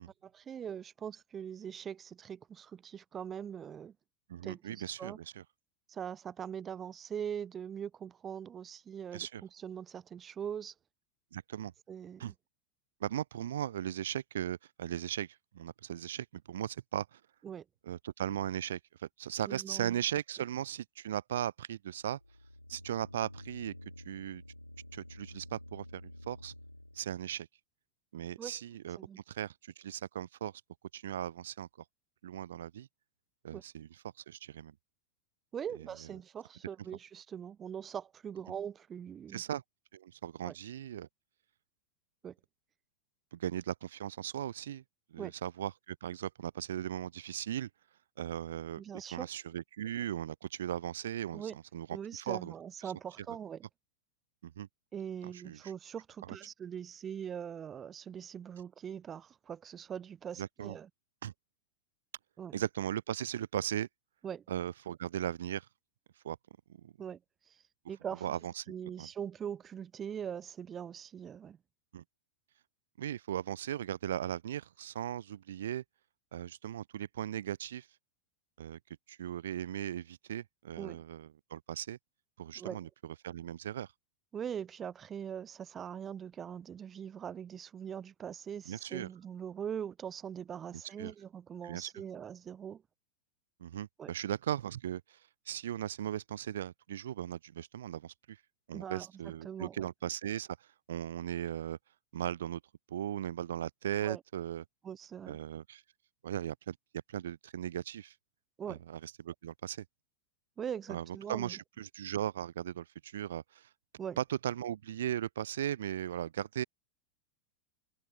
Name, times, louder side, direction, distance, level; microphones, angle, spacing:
voice 1, 0.2-3.9 4.4-5.2 5.9-9.3 9.5-10.7 11.9-12.3 17.4-17.6 19.5-20.0 28.4-28.5 29.0-29.2 33.5-33.6 35.5-39.4 40.4-40.5 42.2-42.3 45.2-45.3 48.8-49.3 51.3-51.6 51.9-53.7 54.9-60.9 62.4-62.6 64.2-64.4 67.0-67.2 67.5-67.6 67.9-68.3 68.7-71.6 80.8-81.0 82.5-82.8 84.3-92.8 94.0-94.1 98.7-99.1 99.4-99.9 104.0-104.2 104.8-105.4 108.6-108.8 110.6-111.6 114.0-114.2, right 8 dB, 25° right, 2.7 m, -42 dB
voice 2, 4.3-5.4 9.1-9.4 11.3-11.7 12.2-12.3 13.0-17.2 17.8-22.2 22.7-23.7 24.0-24.4 24.9-26.5 26.9-27.5 28.1-29.0 29.3-30.5 30.9-31.7 32.2-32.9 33.4-33.9 34.3-34.7 39.3-39.6 39.9-41.1 43.3-44.8 45.1-47.7 48.2-48.8 49.1-52.0 52.3-52.5 52.8-52.9 54.4-54.7 55.2-55.6 56.3-56.4 60.4-60.8 61.2-61.3 62.5-63.9 64.5-65.7 66.2-66.4 66.8-66.9 68.2-68.7 69.0-69.1 71.9-72.0 73.0-75.8 76.3-77.9 78.6-78.8 79.1-82.0 82.4-83.9 88.7-89.1 91.0-91.1 91.6-91.9 93.6-95.2 95.5-98.4 98.7-101.8 102.1-102.6 102.9-104.6 105.3-105.8 106.2-106.8 107.1-108.1 108.7-109.8 110.9-113.7 114.2-116.6, right 11 dB, 60° right, 2.2 m, -37 dB
sound 1, 22.0-27.1, left 1 dB, 85° left, 3.8 m, -50 dB
figure-of-eight pair, 90°, 0 cm